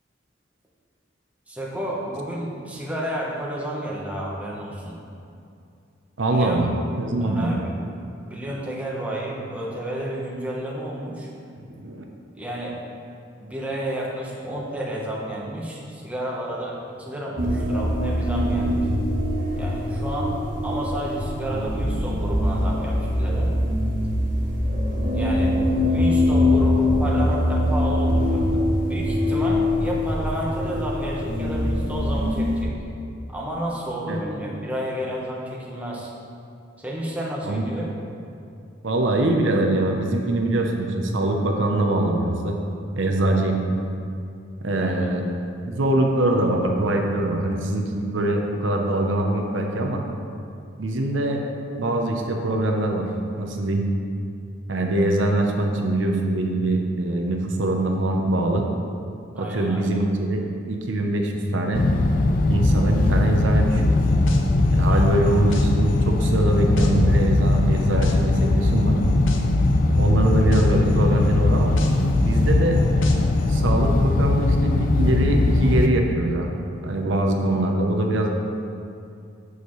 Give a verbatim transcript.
Seko bugün sigaraya alkole zam geldi ha, haberin olsun. Allah Biliyorsun, Allah. Ne zaman ha, geldi? biliyorsun tekel bayi ÖTV'de bir güncelleme olmuş. Yani biraya yaklaşık on T L zam gelmiş. Sigaralara da iki lira mı üç lira mı ne bir zam gelmiş. Yani şu an ama sadece sigarada Winston grubuna zam gelmiş bir de. Yani Winston grubu parlamentten pahalı olacak. Büyük ihtimal ya parlamente de zam gelecek ya da Winston zamı çekecek. Ama nasıl olur Evet. bilmiyorum. Bir aya gelen zam çekilmez. Senin işler nasıl gidiyor? Vallahi iyi birader ya. Bizimkini biliyorsun. Şimdi Sağlık Bakanlığı'na bağlı burası. Eczacıyım. Ee, zorlukları da var, kolaylıkları da var. Hani sizinki gibi böyle bu kadar dalgalanma yok belki ama bizim de bazı işte problemler var. Nasıl diyeyim? Yani bir eczane açmak için biliyorsun belli bir e, nüfus oranına falan bağlı. Aynen Atıyorum bizim aynen. ilçede iki bin beş yüz tane insana bir tane eczane düşüyoruz. E, hal böyle olduğu için çok sırada bekliyorum. Bir eczane, eczane sekresim var. Onlara da biraz böyle problemleri var ama bizde de Sağlık Bakanlığı işte bir ileri iki geri yapıyor ya. Hani bazı konularda. O da biraz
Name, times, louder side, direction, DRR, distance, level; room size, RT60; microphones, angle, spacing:
voice 1, 1.5-5.0 6.3-6.7 7.2-7.7 8.2-11.3 12.3-12.8 13.4-18.9 19.6-20.4 20.6-23.5 25.1-25.6 25.8-28.5 28.9-32.7 33.3-36.1 36.8-37.9 43.3-43.4 44.8-45.1 59.3-60.1 64.8-65.1, right 1 dB, 10° right, -4 dB, 1.0 m, -31 dB
voice 2, 6.2-6.7 7.0-7.6 11.8-12.0 34.1-34.2 37.4-37.6 38.8-42.6 42.9-43.6 44.6-45.2 45.7-50.0 50.8-51.4 51.8-53.0 53.4-53.8 54.7-58.6 59.3-60.4 60.7-61.8 62.5-63.9 64.7-68.9 70.0-71.7 72.2-72.8 73.5-76.5 76.8-78.3, right 1 dB, 75° right, 2 dB, 0.7 m, -23 dB
horror ambiance, 17.4-32.6, left 1 dB, 45° right, 1.1 m, -23 dB
sound 1, 61.7-75.9, left 2 dB, 45° left, 0.4 m, -20 dB
sound 2, 63.6-65.7 66.1-68.2 68.5-70.7 71.1-73.4, left 2 dB, 80° left, 0.7 m, -30 dB
7.9 x 6.4 x 3.1 m, 2.5 s
head